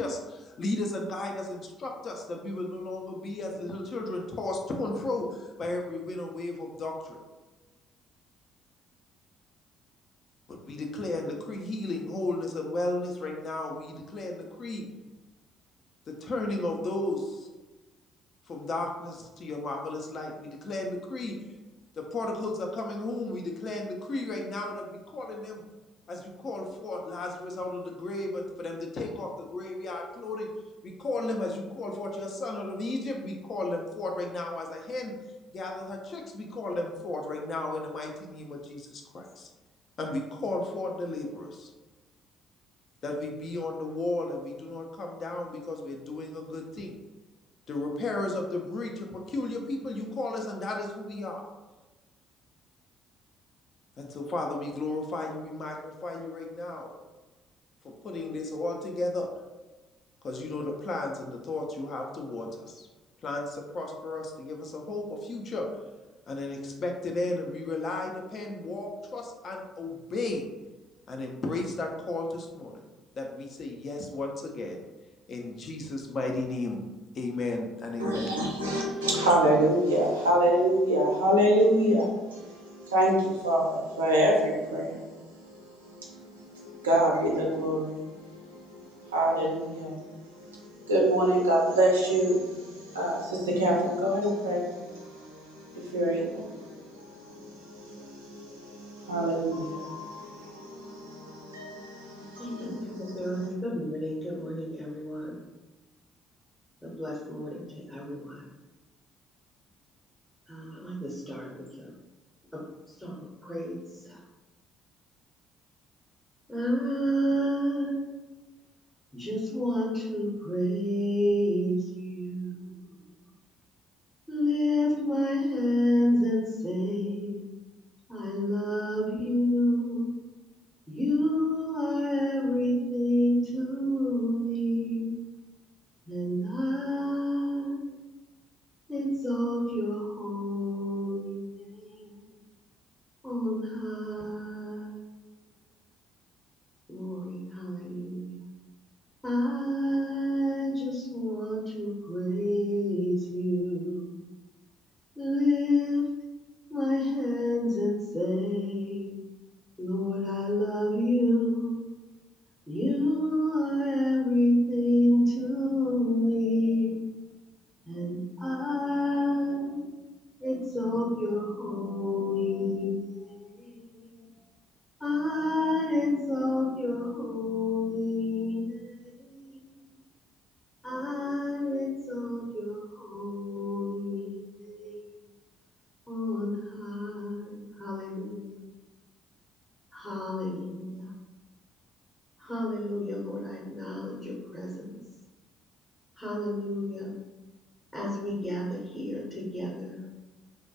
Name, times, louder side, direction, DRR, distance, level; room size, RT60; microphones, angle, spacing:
voice 1, 0.0-7.2 10.5-14.9 16.1-17.5 18.5-21.4 22.0-25.6 26.1-30.5 30.8-35.2 35.5-39.5 40.0-41.7 43.0-46.9 47.7-51.4 54.0-56.9 57.8-59.3 60.2-62.9 63.2-65.7 66.3-70.5 71.1-72.8 73.2-74.8 75.3-76.8 77.2-78.4 79.0-79.1, left 2 dB, 45° left, 2 dB, 0.3 m, -34 dB
voice 2, 78.0-103.3, right 1 dB, 85° right, -3 dB, 0.4 m, -27 dB
voice 3, 102.4-105.4 106.8-108.4 110.5-111.9 112.5-112.6 113.0-114.2 116.5-118.5 119.1-122.9 124.3-127.4 128.1-130.2 130.9-135.3 136.1-137.9 138.9-142.4 143.2-145.0 146.9-148.4 149.2-154.2 155.2-156.1 156.7-159.2 159.8-161.9 162.7-167.1 167.9-169.9 170.4-174.2 175.0-179.9 180.8-185.1 186.1-188.6 189.9-191.1 192.4-195.0 196.2-197.2 197.9-200.0, left 1 dB, 10° left, -4 dB, 0.7 m, -29 dB
2.2 x 2.1 x 2.7 m, 1.2 s
figure-of-eight pair, 50°, 0 cm